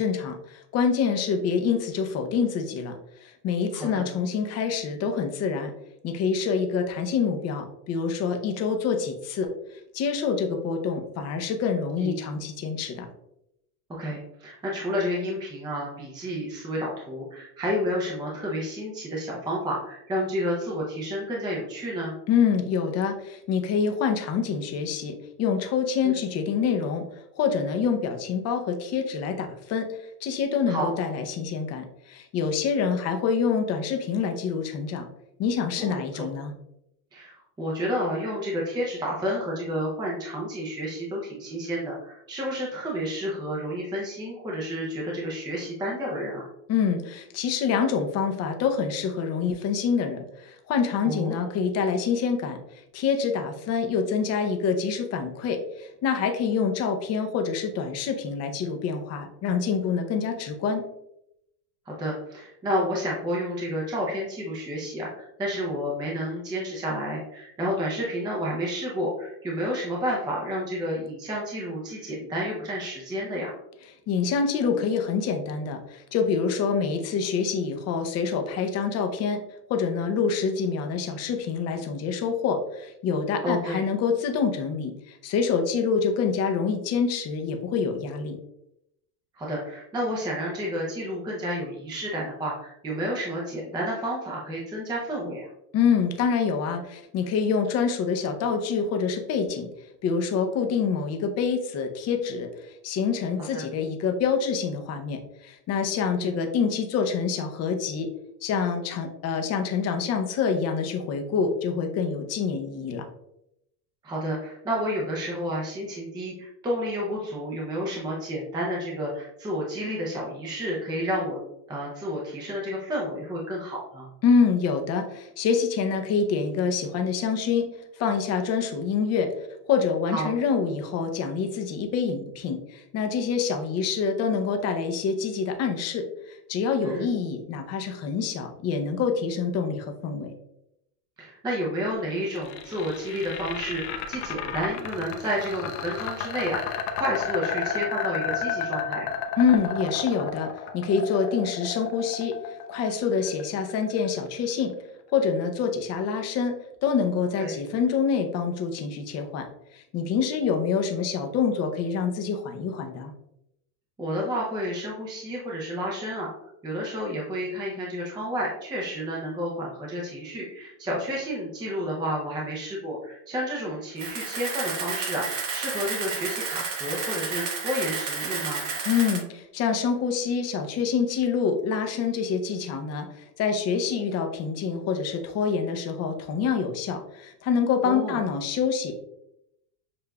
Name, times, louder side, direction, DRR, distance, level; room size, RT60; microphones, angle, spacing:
voice 1, 0.0-2.9 3.2-5.7 6.0-9.5 9.9-13.1 22.3-27.0 27.3-29.9 30.2-35.0 35.4-36.5 46.7-52.6 52.9-60.8 74.1-79.4 79.7-88.4 95.7-99.7 100.0-102.5 102.8-108.1 108.4-113.0 124.2-127.7 128.0-129.3 129.7-140.3 149.4-154.7 155.1-156.5 156.8-159.5 159.7-163.1 178.9-183.1 183.4-188.9, left 6 dB, 35° left, 5 dB, 0.6 m, -26 dB
voice 2, 3.7-4.0 12.0-12.2 14.0-22.1 26.0-26.2 30.7-30.9 35.8-36.3 37.1-46.5 51.0-51.4 61.9-73.6 83.4-83.8 89.3-95.5 103.5-103.6 106.2-106.3 114.0-121.4 121.7-124.1 130.1-130.3 136.8-137.0 141.2-149.1 157.4-157.6 164.0-166.3 166.6-178.7 187.8-188.2, equal, 10° right, -3 dB, 0.5 m, -30 dB
sound 1, 142.1-154.2, left 8 dB, 65° left, 0.8 m, -32 dB
Camera, 174.0-179.2, right 4 dB, 40° right, 0.9 m, -31 dB
6.7 x 2.5 x 2.2 m, 0.81 s
supercardioid pair, 135°, 46 cm